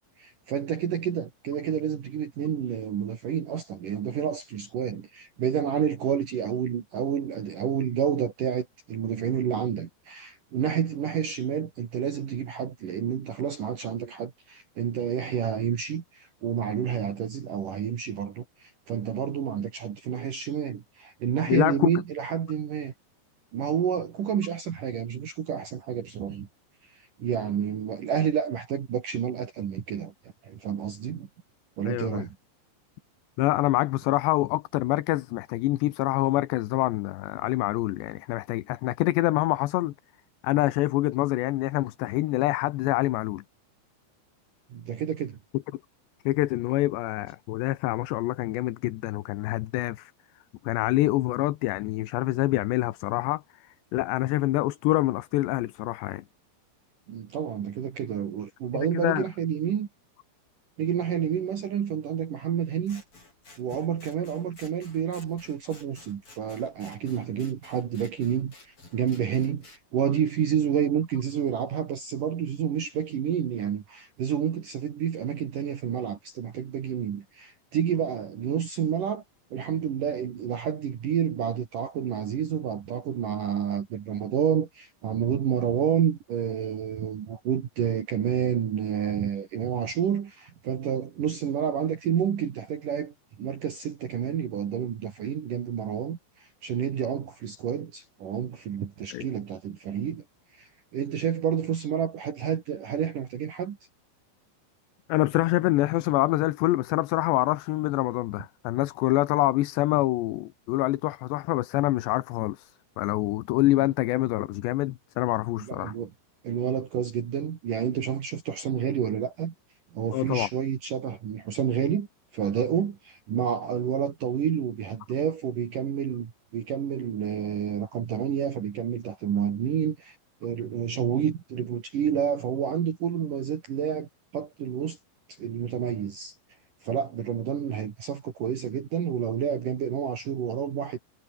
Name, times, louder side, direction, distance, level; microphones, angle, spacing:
voice 1, 0.0-22.9 23.5-26.5 26.8-30.1 30.4-31.3 31.8-32.4 44.7-45.4 57.1-59.9 60.8-63.0 63.6-79.2 79.5-100.2 100.5-103.8 115.7-116.1 116.4-119.5 119.9-122.1 122.3-130.2 130.4-135.0 135.3-136.4 136.8-141.0, right 8 dB, 50° right, 3.2 m, -29 dB
voice 2, 21.5-21.9 31.9-32.2 33.4-39.9 40.4-43.4 46.3-50.1 50.6-53.4 53.9-56.2 58.7-59.3 99.1-99.3 105.1-115.9 120.1-120.5, left 17 dB, 75° left, 3.1 m, -26 dB
Scissors, 62.8-69.8, left 2 dB, 30° left, 8.7 m, -53 dB
omnidirectional pair, 5.4 m